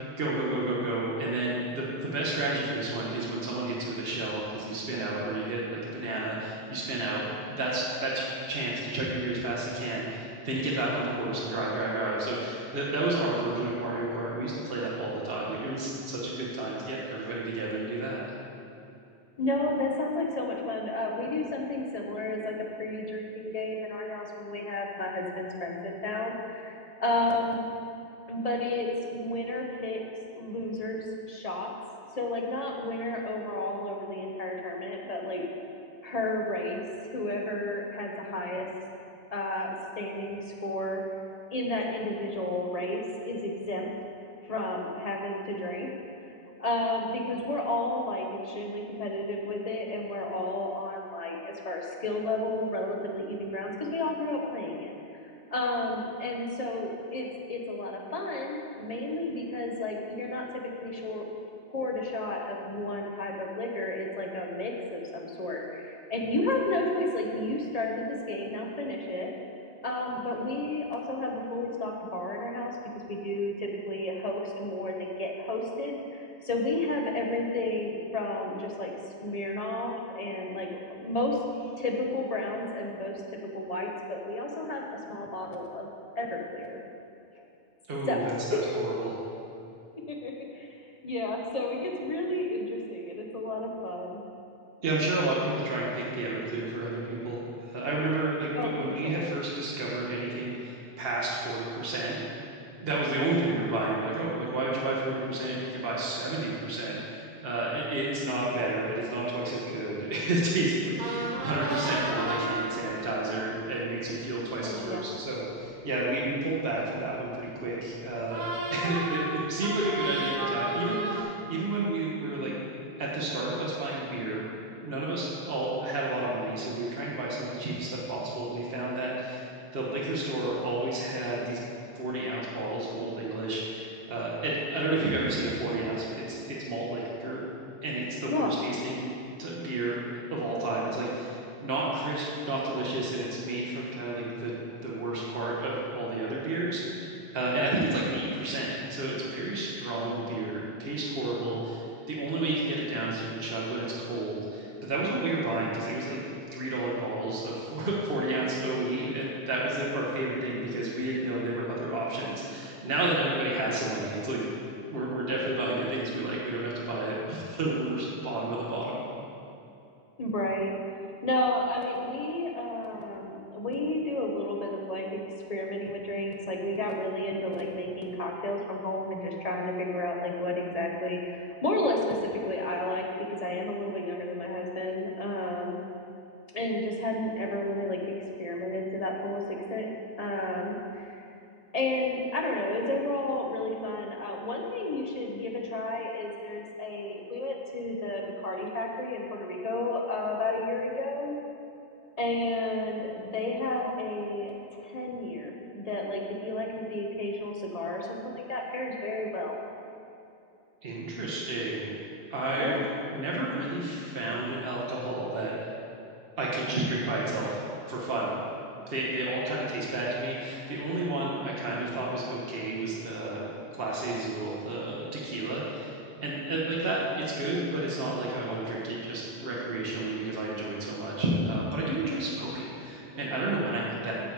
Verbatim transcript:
Go, go, go, go, go, and then the the best strategy for this one is when someone hits you with a shell and you spin out, or you hit like a banana, you spin out. That's that's your chance to chug your beer as fast as you can. Then you get back on the horse and drive, drive, drive. So th- that was our version of Mario Kart. We used to play that all the time. It, it was such a good time to get everybody together and do that. No, that sounds like so much fun. Uh, we do something similar as like a pre-drinking game in our house when we have my husband's friends in town. Um, but it's winner picks losers shots. So like not winner overall over the entire tournament, but like per race, whoever has the highest uh standing score in that individual race is exempt from having to drink. Um, because we're all, like, extremely competitive with it, and we're all on, like, as far as skill level, relatively even grounds because we all grew up playing it. Um, and so it's it's a lot of fun, mainly because, like, you're not typically short poured a shot of one type of liquor, it's like a mix of some sort, and you have no choice, like, you started this game, now finish it. Um, but we also have a fully stocked bar in our house because we do typically host more than get hosted. So we have everything from just like Smirnoff and like most typical browns and most typical whites, but we also have a small bottle of Everclear. So, Oh, that sounds horrible. yeah, so it gets really interesting and it's a lot of fun. Yeah, I'm sure a lot of people try and pick the Everclear for other people. Uh, I remember, like, Oh, wh when for we had sure. first discovered anything past forty percent, that was the only thing we were buying. We're like, "Oh, like, why would you buy forty percent if you can buy seventy percent?" Uh, I it's not better, it is not twice as good. It tastes like one hundred percent more like hand sanitizer and makes you feel twice Oh, as yeah. gross. So, yeah, we we pulled back from that one pretty quick. Uh, it it seemed like a good idea at the time. Even even when we were, like, at the start of us buying beer, none of us all had a lot of money, so we were trying to buy some of the cheapest stuff possible, and we found that the liquor store always had these forty ounce bottles of Old English. Uh, and I don't know if you've ever seen a forty ounce. It's it's malt liquor, and it's the Yeah. worst tasting t- beer of all time. It's like not crisp, not delicious, and it's made from kind of like the the worst part of all the other beers. Uh, and I think it's like eight percent. So it's very strong beer, tastes horrible. The only way you can get it down is to chug when it's cold. But that was what we were buying because it was like three dollar bottles of forty ounce O E. And that was like our favorite thing because we didn't know there were other options. Now that everybody has some money, it's like we're, we're definitely buying the things we like. We don't have to buy the worst bottom of the bottom. Right. No, I mean, we, um, we do a little bit of, like, experimenting with drinks, like, we got really into, like, making cocktails from home and just trying to figure out, like, what exactly more or less specifically I like because I am a little bit younger than my husband, um, and just hadn't ever really, like, experimented to that fullest extent, um and I don't know, it was overall really fun. Uh, one thing you should give a try is there's a we went to the Bacardi factory in Puerto Rico, uh, about a year ago, and they have a ten year that, like, if you like the occasional cigar or something like that, pairs very well. Interesting. I've Yeah. never really found alcohol that I can just drink by itself for fun. They they all kinda taste bad to me. The only one I kind of thought was okay was, uh, Clase Azul, the tequila, and, uh, like that, it's good, but it's not like I wanna drink it just recreationally because I enjoy it so much. Uh, but I do enjoy smoking, and I don't know when I met that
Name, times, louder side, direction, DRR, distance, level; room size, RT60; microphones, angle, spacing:
voice 1, 0.2-7.2 7.5-18.2 87.9-88.3 88.8-89.2 94.8-102.4 102.8-118.4 118.7-119.2 119.5-122.5 123.0-124.4 124.8-131.6 131.9-137.4 137.8-139.1 139.4-140.0 140.3-144.5 144.8-156.2 156.5-164.5 164.9-169.0 210.8-211.9 212.3-212.7 213.1-215.7 216.4-217.6 217.9-218.3 218.9-223.5 223.8-234.1, right 2 dB, 55° right, -4 dB, 1.4 m, -31 dB
voice 2, 19.4-27.7 28.3-30.0 30.4-31.7 32.2-35.4 36.0-36.9 37.1-38.7 39.3-41.0 41.5-43.9 44.4-45.9 46.6-54.9 55.5-60.5 60.8-61.2 61.7-69.3 69.8-72.8 73.1-78.9 79.2-81.4 81.8-83.2 83.5-85.9 86.2-86.8 88.1-88.8 90.1-94.2 98.6-99.3 114.6-115.1 138.3-138.5 170.2-175.2 175.5-185.8 186.5-189.9 190.2-191.2 191.7-201.4 202.2-209.6 212.6-212.8, left 2 dB, 35° left, 0 dB, 1.0 m, -32 dB
sound 1, 111.0-115.7 118.3-121.2, right 2 dB, 40° right, 0.9 m, -33 dB
8.5 x 7.1 x 4.7 m, 2.7 s
omnidirectional pair, 1.2 m